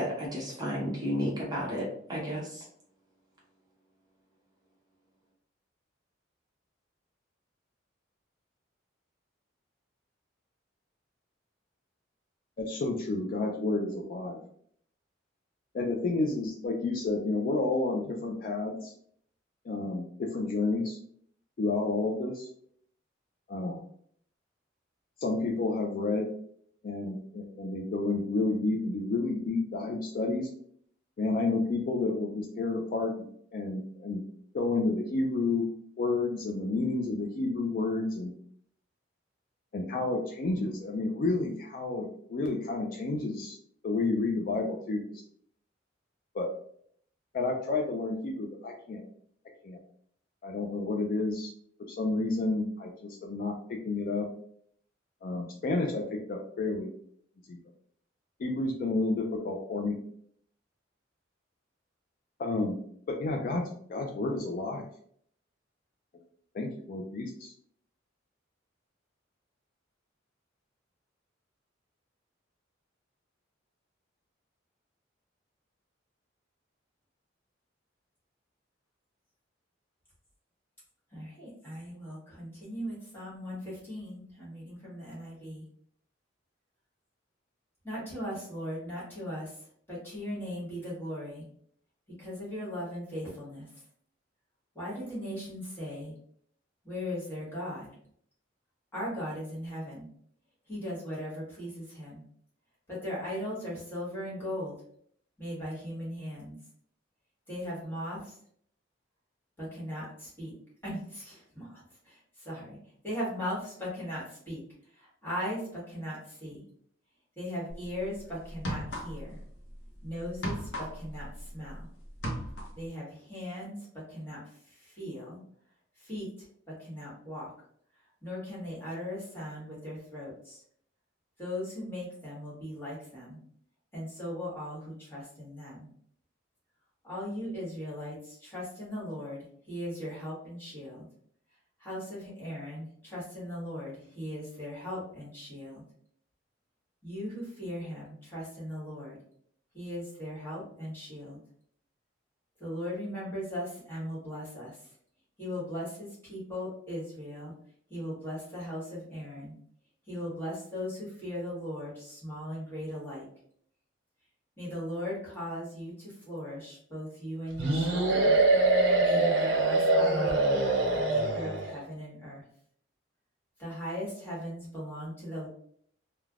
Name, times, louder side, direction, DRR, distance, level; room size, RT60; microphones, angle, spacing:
voice 1, 0.0-2.6, equal, 20° right, -4 dB, 0.7 m, -32 dB
voice 2, 12.6-14.4 15.7-18.9 19.7-21.0 21.6-22.5 23.5-23.8 25.2-26.3 26.8-30.5 31.2-33.3 33.5-34.3 34.5-35.7 36.0-38.3 39.7-43.6 43.8-45.2 46.3-46.5 47.3-49.0 49.6-49.8 50.4-51.5 51.9-54.3 55.2-56.9 57.5-57.6 58.4-60.0 62.4-62.8 63.1-63.6 63.9-64.8 66.5-67.5, left 3 dB, 45° left, 1 dB, 0.3 m, -30 dB
voice 3, 81.1-85.7 87.8-91.5 92.2-93.8 94.7-96.1 96.8-97.9 98.9-100.1 100.7-102.2 102.9-104.8 105.4-106.6 107.5-108.4 109.6-110.5 110.8-112.8 113.0-116.6 117.4-119.4 120.0-121.9 122.7-125.4 125.9-127.5 128.2-130.6 131.4-133.4 133.9-135.9 137.0-141.1 141.8-145.8 147.0-149.2 149.7-151.4 152.6-154.9 155.4-157.5 157.9-159.5 160.1-163.2 164.6-168.4 169.0-170.6 170.9-172.4 173.6-175.5, equal, 10° left, -7 dB, 1.3 m, -38 dB
sound 1, 117.7-117.9 118.5-119.4 119.7-121.8 122.1-122.8, equal, 65° left, 0.7 m, -36 dB
sound 2, 167.6-171.8, right 2 dB, 65° right, 0.6 m, -24 dB
3.2 x 2.1 x 2.4 m, 0.63 s
head